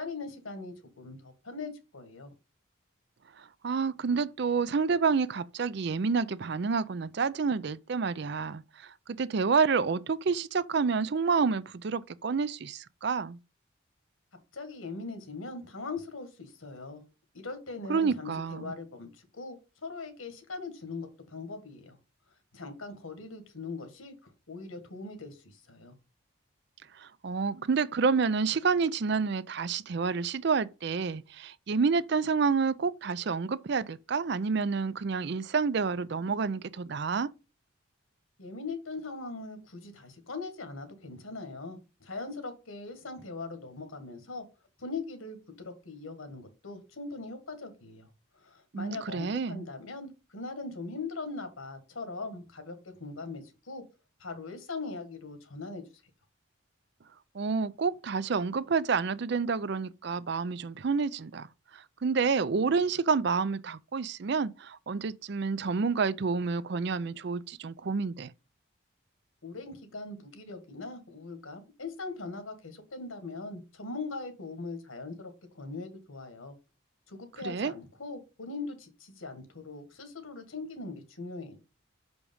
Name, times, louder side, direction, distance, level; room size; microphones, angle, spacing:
voice 1, 0.0-2.3 14.5-17.0 17.3-19.6 19.8-22.0 22.5-25.9 38.4-44.4 44.8-48.1 48.3-53.8 54.2-55.9 69.4-76.6 77.1-81.6, left 3 dB, 85° left, 1.7 m, -41 dB
voice 2, 3.4-13.4 17.9-18.7 27.0-37.3 48.7-49.6 57.3-61.5 61.7-68.3 77.4-77.7, right 5 dB, 55° right, 0.4 m, -29 dB
6.0 x 5.2 x 5.4 m
head